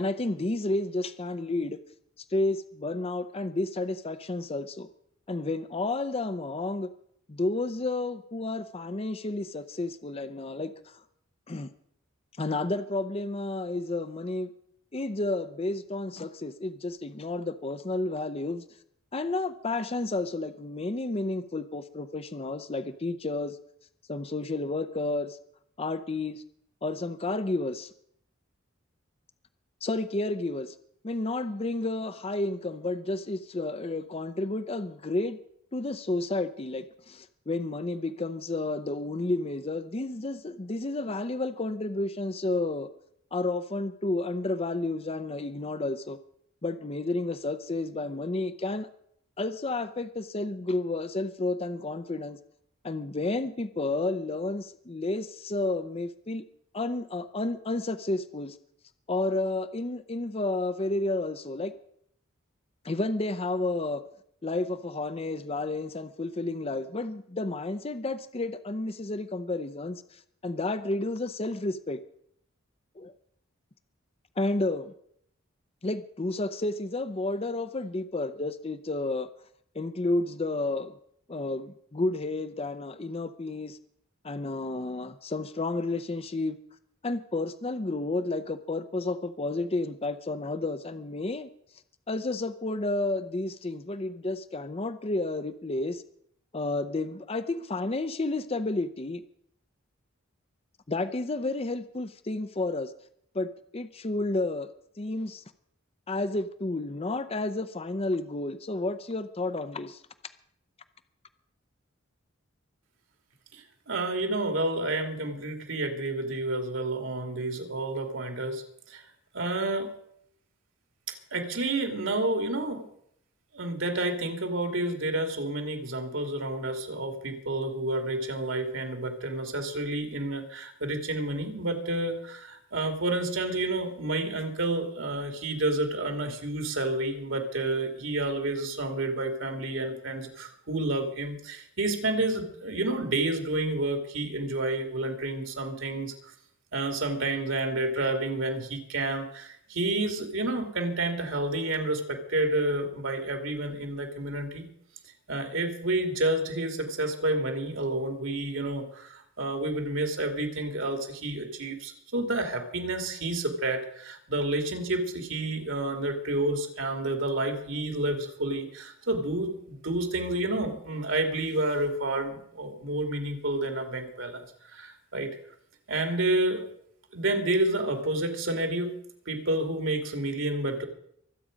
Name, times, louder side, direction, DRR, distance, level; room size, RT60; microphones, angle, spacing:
voice 1, 0.0-1.8 2.3-4.9 5.3-6.9 7.3-11.0 11.5-11.7 12.4-14.5 14.9-18.6 19.1-23.6 24.1-25.4 25.8-26.4 26.8-27.9 29.8-30.7 31.0-35.4 35.7-42.9 43.3-46.2 46.6-48.9 49.4-52.4 52.8-56.4 56.7-58.6 59.1-61.7 62.8-64.0 64.4-72.0 73.0-73.1 74.4-74.9 75.8-79.3 79.7-81.0 81.3-83.8 84.2-86.6 87.0-91.5 92.1-96.0 96.5-99.2 100.9-102.9 103.3-104.7 105.0-105.4 106.1-110.0, left 2 dB, 30° left, 12 dB, 0.6 m, -31 dB
voice 2, 113.5-118.6 118.9-119.0 119.3-119.9 121.1-122.9 123.5-146.1 146.7-154.7 155.3-175.3 175.9-176.7 177.1-178.9 179.3-180.8, right 2 dB, 70° right, 5 dB, 2.4 m, -30 dB
24.0 x 8.6 x 5.1 m, 0.69 s
head